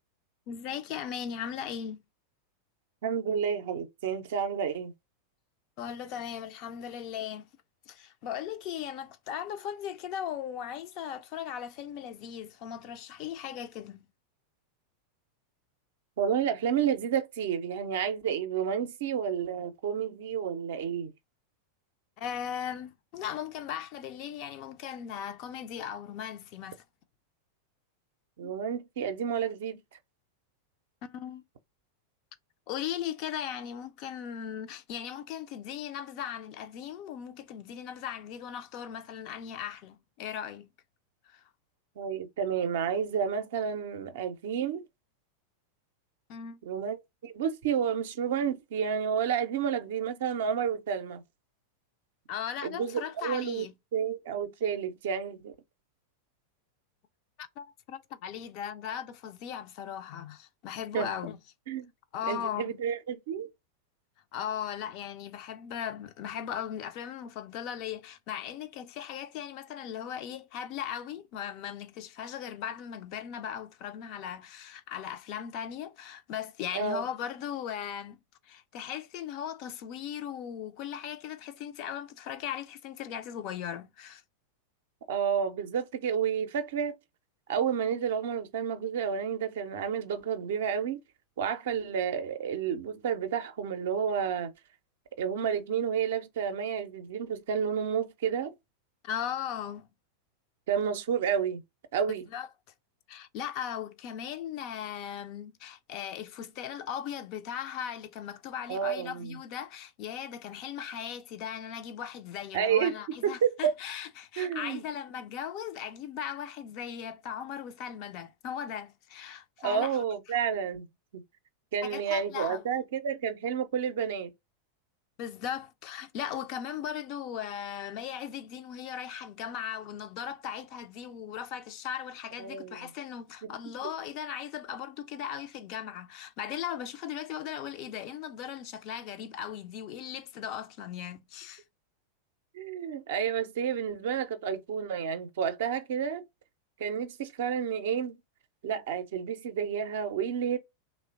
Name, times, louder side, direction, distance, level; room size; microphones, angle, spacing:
voice 1, 0.5-2.0 5.8-7.5 7.9-14.1 22.2-26.8 28.4-28.5 31.0-31.4 32.7-40.7 41.2-41.4 46.3-46.6 52.3-53.7 57.4-61.4 62.1-62.8 64.3-78.2 78.4-84.2 99.0-99.9 102.3-102.5 103.1-120.0 120.3-120.4 121.9-122.6 125.2-141.6, left 9 dB, 40° left, 0.4 m, -38 dB
voice 2, 3.0-4.9 16.2-21.1 28.4-29.8 42.0-44.8 46.6-51.2 52.6-53.7 53.9-55.5 60.9-61.1 61.7-61.9 62.3-63.5 76.7-77.1 85.1-87.0 87.5-91.0 91.4-94.5 95.2-98.5 100.7-101.6 101.9-102.3 108.7-109.4 112.5-112.9 113.2-113.8 114.4-114.8 119.6-120.9 121.1-121.2 121.7-124.3 132.4-132.9 133.4-133.5 142.5-146.2 146.8-148.2 148.6-150.6, right 7 dB, 55° right, 0.4 m, -30 dB
3.0 x 2.0 x 2.4 m
figure-of-eight pair, 90°, 0 cm